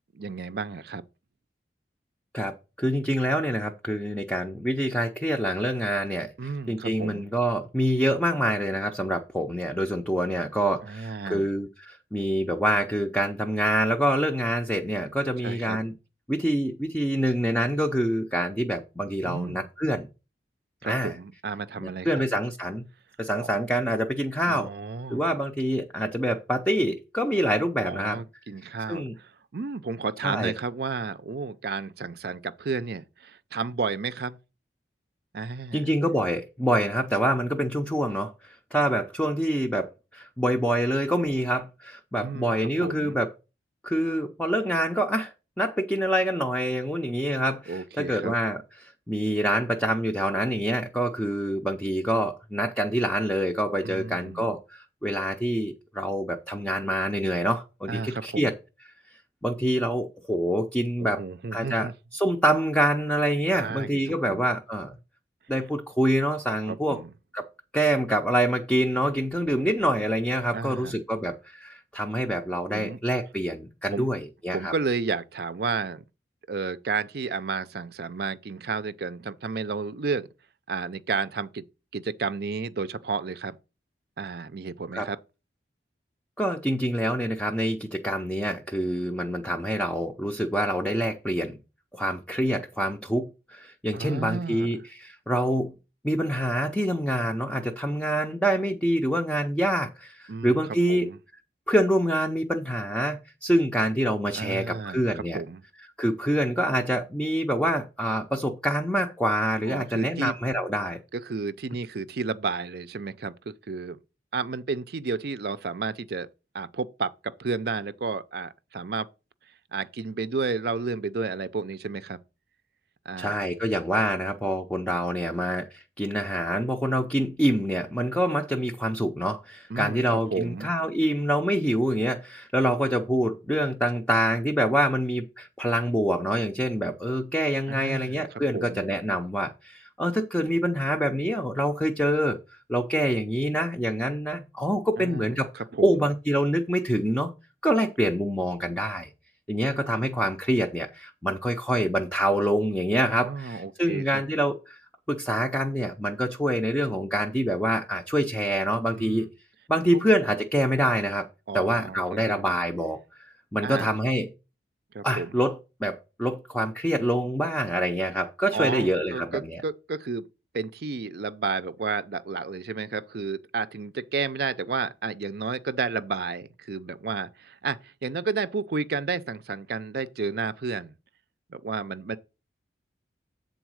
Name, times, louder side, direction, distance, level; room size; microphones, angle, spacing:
voice 1, 0.1-1.0 6.4-7.3 10.8-11.5 15.4-15.8 19.2-19.7 20.8-22.1 23.4-23.5 24.5-25.2 27.8-34.4 35.3-35.9 42.2-43.2 47.7-48.4 53.8-54.6 57.9-58.5 61.0-61.9 63.5-64.4 66.7-67.1 70.5-71.0 72.7-73.0 73.9-74.1 74.5-76.0 76.5-80.3 80.7-81.6 81.9-83.6 84.2-85.2 93.9-94.8 100.3-101.2 104.3-105.6 109.7-110.4 111.1-114.0 114.3-116.3 116.5-119.1 119.7-122.2 123.0-123.4 129.7-130.7 137.7-138.9 145.0-146.1 153.1-154.2 158.9-159.3 159.9-160.0 161.5-162.5 163.6-163.9 164.9-165.4 168.5-170.3 170.5-180.9 181.5-182.2, right 4 dB, 60° right, 0.5 m, -32 dB
voice 2, 2.3-6.3 6.7-15.9 16.3-20.1 20.8-21.1 21.8-22.9 23.2-24.7 25.1-28.2 28.9-29.1 30.2-30.5 35.7-43.3 43.8-58.5 59.4-61.2 61.5-65.0 65.5-67.0 67.3-67.5 67.7-74.7 84.9-85.1 86.4-91.6 91.9-95.7 96.0-101.1 101.7-105.4 106.0-111.0 123.2-142.4 142.7-145.5 145.8-147.3 147.6-149.1 149.5-154.8 155.1-159.3 159.7-161.3 161.5-164.3 165.0-169.6, equal, 5° left, 0.6 m, -26 dB
8.1 x 4.0 x 6.2 m
head